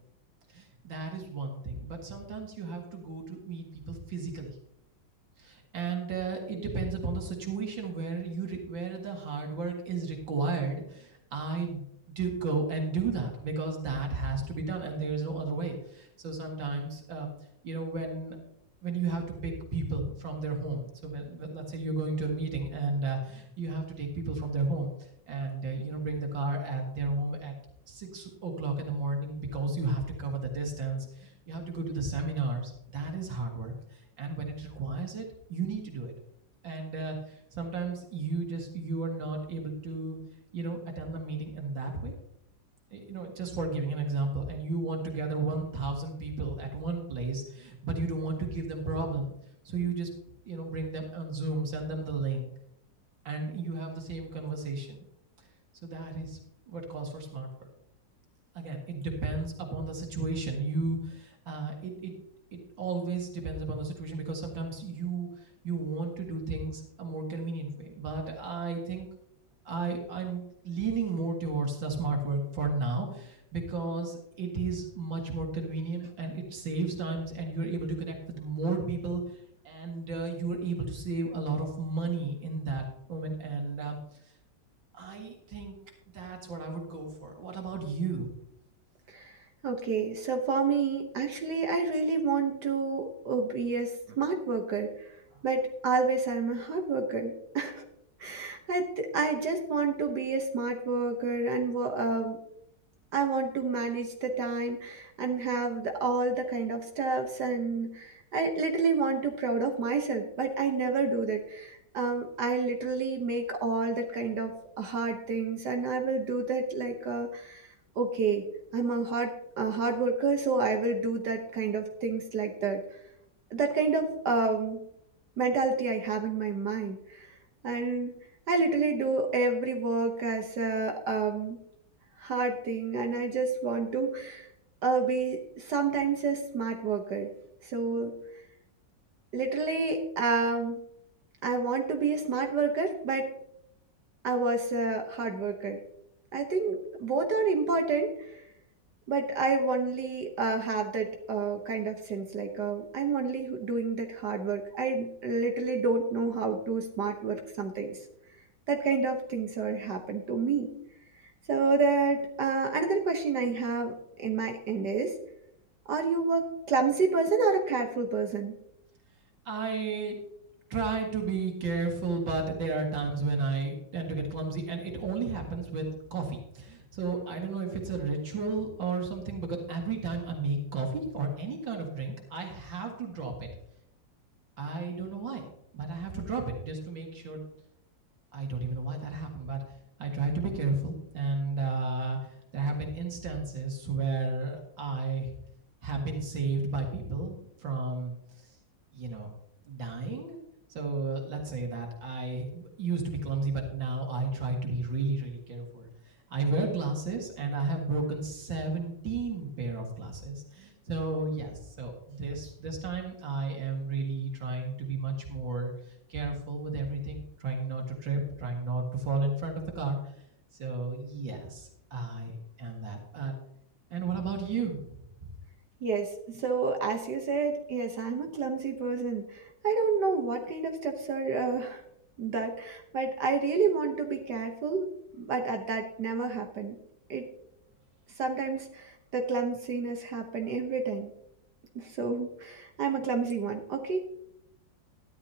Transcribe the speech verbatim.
That is one thing, but sometimes you have to go to meet people physically, and uh, it depends upon the situation where you re- where the hard work is required. I do go and do that because that has to be done, and there is no other way. So sometimes, uh, you know, when when you have to pick people from their home. So when, when- let's say you're going to a meeting and uh, you have to take people from their home and uh, you know bring the car at their home at six o'clock in the morning because you have to cover the distance. You have to go to the seminars. That is hard work, and when it requires it, you need to do it. And uh, sometimes you just you are not able to you know attend the meeting in that way. You know, just for giving an example, and you want to gather one thousand people at one place, but you don't want to give them problem, so you just you know bring them on Zoom, send them the link, and you have the same conversation. So that is what calls for smart work. Again, it depends upon the situation. You, uh, it, it it always depends upon the situation, because sometimes you you want to do things a more convenient way. But I think I I'm leaning more towards the smart work for now, because it is much more convenient and it saves times, and you're able to connect with more people, and uh, you're able to save a lot of money in that moment. And um, I think that's what I would go for. What about you? Okay, so for me, actually, I really want to uh, be a smart worker, but always I'm a hard worker. I, th- I just want to be a smart worker and wo- um I want to manage the time and have the, all the kind of stuffs, and I literally want to proud of myself, but I never do that. Um, I literally make all that kind of uh, hard things, and I will do that like uh, okay, I'm a hard a hard worker, so I will do that kind of things like that. That kind of um, mentality I have in my mind, and I literally do every work as a um, hard thing, and I just want to uh, be sometimes a smart worker. So literally, um, I want to be a smart worker, but I was a hard worker. I think both are important, but I only uh, have that uh, kind of sense like uh, I'm only doing that hard work. I literally don't know how to smart work some things. That kind of things are happen to me. So that uh, another question I have in my end is: are you a clumsy person or a careful person? I try to be careful, but there are times when I tend to get clumsy, and it only happens with coffee. So I don't know if it's a ritual or something, because every time I make coffee or any kind of drink, I have to drop it. I don't know why, but I have to drop it just to make sure. I don't even know why that happened, but I try to be careful. And uh, there have been instances where I have been saved by people from, you know, dying. So let's say that I used to be clumsy, but now I try to be really, really careful. I wear glasses, and I have broken seventeen pair of glasses. So yes, so this this time I am really trying to be much more careful with everything, trying not to trip, trying not to fall in front of the car. So yes, I am that. Uh, and what about you? Yes, so as you said, yes, I'm a clumsy person. I don't know what kind of steps are uh, that, but I really want to be careful, but uh, that never happened. It sometimes the clumsiness happen every time. So I'm a clumsy one. Okay.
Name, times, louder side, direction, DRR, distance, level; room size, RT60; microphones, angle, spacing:
voice 1, 0.5-4.6 5.4-11.8 12.2-17.3 17.6-18.4 18.8-27.6 27.9-33.7 34.2-36.1 36.6-40.2 40.5-42.1 42.9-49.3 49.6-50.1 50.5-52.5 53.2-55.0 55.8-56.4 56.7-57.5 58.5-62.1 62.5-69.1 69.7-79.2 79.6-82.8 83.1-84.0 84.9-85.8 86.1-88.3 95.3-95.4 169.5-170.2 170.7-183.5 184.6-185.4 185.7-187.4 188.3-189.6 190.0-195.3 195.8-198.1 198.9-199.3 199.7-200.4 200.7-205.9 206.3-215.7 216.1-220.0 220.6-222.3 222.6-223.3 223.9-225.3, right 3 dB, 85° right, 1 dB, 2.7 m, -33 dB
voice 2, 89.1-89.4 89.6-94.9 95.4-97.8 98.2-102.4 103.1-117.7 118.0-118.4 118.7-122.8 123.5-124.8 125.4-127.3 127.6-128.1 128.5-131.6 132.2-134.5 134.8-137.3 137.6-138.2 139.3-140.8 141.4-143.3 144.2-145.8 146.3-148.4 149.1-158.0 158.7-160.7 161.5-165.1 165.9-168.5 225.8-231.8 232.2-234.9 235.2-236.8 237.1-237.3 238.2-241.1 241.8-244.0, right 4 dB, 65° right, 4 dB, 1.6 m, -29 dB
13.5 x 11.5 x 2.8 m, 0.76 s
omnidirectional pair, 2.0 m